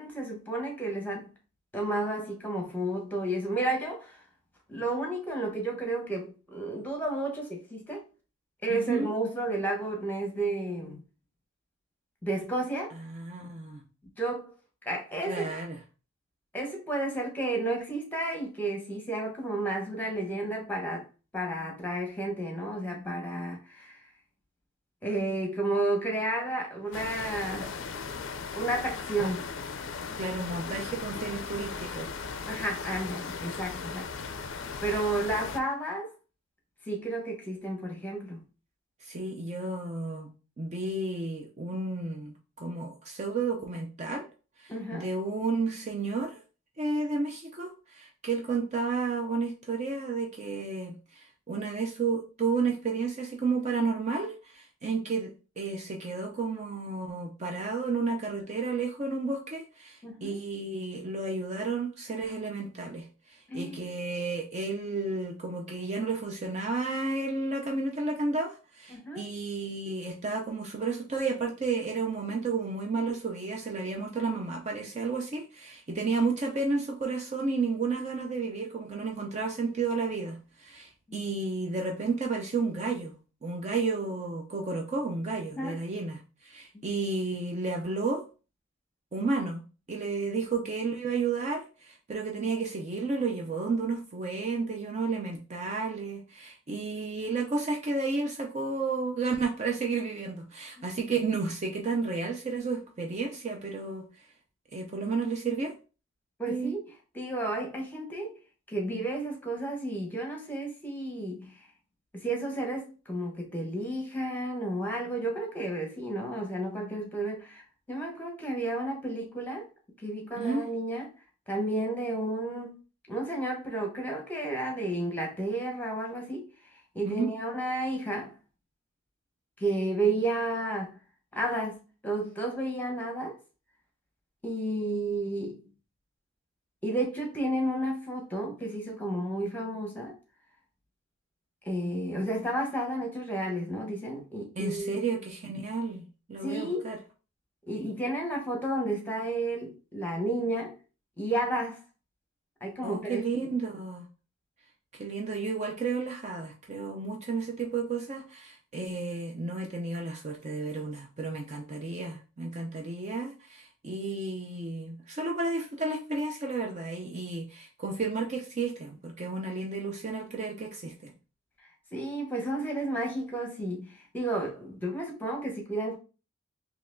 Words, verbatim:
Se supone que les han tomado así como foto y eso. Mira, yo lo único en lo que yo creo que mm, dudo mucho si existe es el Ujú. monstruo del lago Ness de, de Escocia. Ah, Yo, a- ese, claro. ese puede ser que no exista y que sí sea como más una leyenda para, para atraer gente, ¿no? O sea, para eh, como crear una, una atracción. Claro, montaje con fines turísticos. Ajá, ándale, exacto, exacto. Pero las hadas sí creo que existen, por ejemplo. Sí, yo vi un como pseudo documental Ajá. de un señor eh, de México que él contaba una historia de que una vez su- tuvo una experiencia así como paranormal en que eh, se quedó como parado en una carretera lejos en un bosque Ujú. y lo ayudaron seres elementales y que él como que ya no le funcionaba el- la camioneta en la que andaba Ajá. y estaba como súper asustado y aparte era un momento como muy malo en su vida, se le había muerto la mamá, parece algo así, y tenía mucha pena en su corazón y ninguna ganas de vivir, como que no le encontraba sentido a la vida. Y de repente apareció un gallo, un gallo cocorocó, un gallo de Ajá. gallina, y le habló humano y le dijo que él lo iba a ayudar, pero que tenía que seguirlo y lo llevó donde unos duendes y unos elementales. Y la cosa es que de ahí él sacó ganas para seguir viviendo. Así que no sé qué tan real será su experiencia, pero eh, por lo menos le sirvió. Pues sí, Sí. digo, hay, hay gente que vive esas cosas y yo no sé si, si esos seres como que te elijan o algo. Yo creo que sí, ¿no? O sea, no cualquiera los puede ver. Yo me acuerdo que había una película que vi cuando era ¿Mm? niña, también de un, un señor, pero creo que era de Inglaterra o algo así, y ¿Mm? tenía una hija que veía hadas, los dos veían hadas. Y, Y de hecho tienen una foto que se hizo como muy famosa, eh, o sea, está basada en hechos reales, ¿no? Dicen, y, En y serio, qué genial. La voy a sí, buscar. y, y tienen la foto donde está él, la niña y hadas, hay como Oh, qué tres. lindo. Qué lindo, yo igual creo en las hadas, creo mucho en ese tipo de cosas. Eh, no he tenido la suerte de ver una, pero me encantaría, me encantaría. Y solo para disfrutar la experiencia, la verdad, y, y confirmar que existen, porque es una linda ilusión al creer que existen. Sí, pues son seres mágicos y digo, yo me supongo que si cuidan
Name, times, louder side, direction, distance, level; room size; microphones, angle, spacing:
voice 1, 0.0-1.3 1.7-4.2 4.7-8.0 8.6-11.0 12.2-13.0 14.2-14.5 14.8-15.5 16.5-21.0 21.3-24.0 25.0-27.8 28.6-29.4 32.5-36.1 36.9-38.4 44.7-45.1 60.0-60.4 63.5-63.8 68.9-69.2 81.1-81.2 85.6-85.8 86.7-86.8 106.4-108.4 108.7-111.7 112.1-117.6 117.9-119.7 120.0-121.1 121.5-122.8 123.1-126.4 126.9-128.3 129.6-131.0 131.3-133.4 134.4-135.7 136.8-140.1 141.6-145.1 146.4-146.9 147.7-150.7 151.2-151.8 152.6-153.2 171.9-176.0, right 1 dB, 10° left, 1.0 m, -32 dB
voice 2, 8.7-9.1 12.9-13.8 15.3-15.8 29.2-29.3 30.2-32.1 39.0-40.3 40.6-44.2 44.6-46.4 46.8-55.3 55.6-83.1 83.4-88.2 89.1-89.6 89.9-104.0 104.7-105.7 106.5-106.7 120.4-120.6 127.0-127.3 144.6-146.0 146.3-147.0 152.8-154.0 155.0-171.1, right 4 dB, 35° right, 0.5 m, -32 dB
sound 1, 26.9-35.6, left 5 dB, 65° left, 0.4 m, -37 dB
4.0 x 2.9 x 2.5 m
head